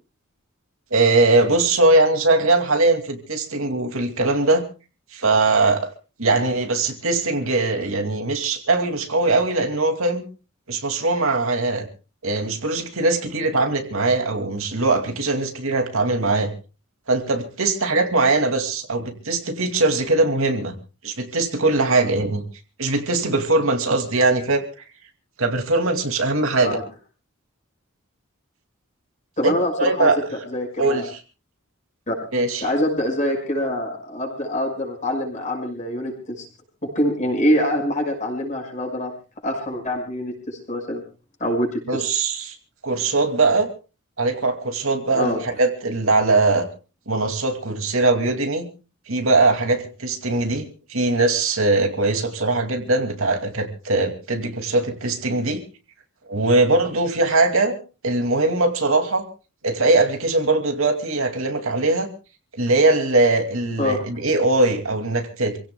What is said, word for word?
آه، بص هو يعني شغال حاليا في التستنج وفي الكلام ده. ف يعني بس التستنج آه، يعني مش قوي، مش قوي قوي، لان هو فاهم مش مشروع مع آه، آه، مش بروجكت ناس كتير اتعاملت معاه، او مش اللي هو ابلكيشن ناس كتير هتتعامل معاه. فانت بتست حاجات معينه بس، او بتست فيتشرز كده مهمه، مش بتست كل حاجه يعني. مش بتست بيرفورمانس قصدي، يعني فاهم. كبرفورمانس مش اهم حاجه. اه. طب انا انت بقى طيب، بصراحه عايز ابدا زي قول لي. كده. عايز ماشي. ابدا زيك كده. ابدا اقدر اتعلم اعمل يونت تيست. ممكن يعني ايه اهم حاجه اتعلمها عشان اقدر أف- افهم اعمل يونت تيست مثلا او ويدجت تيست؟ بص، كورسات بقى، عليكوا على الكورسات بقى، اه. الحاجات اللي على منصات كورسيرا ويوديمي، في بقى حاجات التستنج دي، في ناس آه، كويسة بصراحة جدا بتاع كانت آه، بتدي كورسات التستنج دي. وبرضو في حاجة المهمة بصراحة في أي ابلكيشن برضو دلوقتي هكلمك عليها، اللي هي ال ال اه. ال إيه آي، أو إنك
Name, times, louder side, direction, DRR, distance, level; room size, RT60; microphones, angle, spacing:
voice 1, 0.9-4.6 5.1-5.9 6.2-10.2 10.7-11.9 12.2-16.5 17.1-20.7 21.0-22.4 22.8-24.6 25.4-26.8 29.4-30.2 30.8-31.2 32.3-32.6 41.9-42.6 42.8-43.7 44.2-46.7 47.1-48.7 49.1-50.6 50.9-55.6 56.3-57.7 58.0-59.2 59.6-62.1 62.6-65.6, right 2 dB, 75° right, 5 dB, 2.5 m, -21 dB
voice 2, 29.4-30.1 30.5-31.0 32.1-32.2 32.6-36.5 36.8-39.1 39.4-41.0 41.4-42.0 45.2-45.4 63.8-64.0, equal, 35° left, 3 dB, 5.7 m, -25 dB
28.0 x 16.5 x 2.3 m, 0.33 s
head